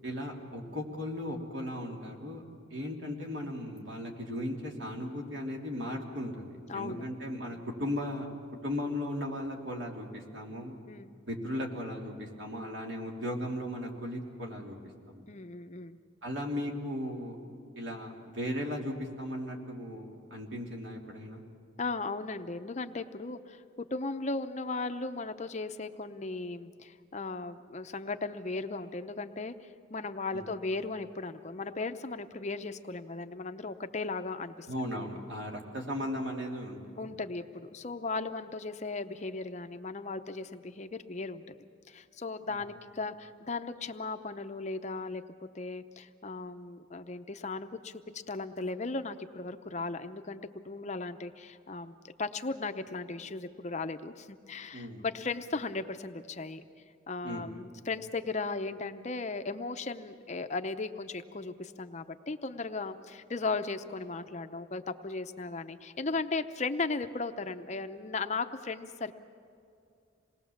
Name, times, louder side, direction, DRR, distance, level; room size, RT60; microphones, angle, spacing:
voice 1, 0.0-2.4 2.7-8.3 8.6-10.7 11.3-14.8 15.1-15.2 16.2-17.4 17.7-21.4 30.3-30.5 34.7-37.1 42.5-42.6 54.7-55.0 57.2-57.5, left 1 dB, 60° right, 0 dB, 3.3 m, -37 dB
voice 2, 6.7-7.0 10.9-11.1 15.3-16.0 21.8-29.5 29.9-34.7 37.0-41.4 41.9-45.2 45.5-56.6 57.1-69.2, left 3 dB, 35° left, 8 dB, 0.7 m, -36 dB
27.5 x 20.0 x 7.2 m, 2.5 s
head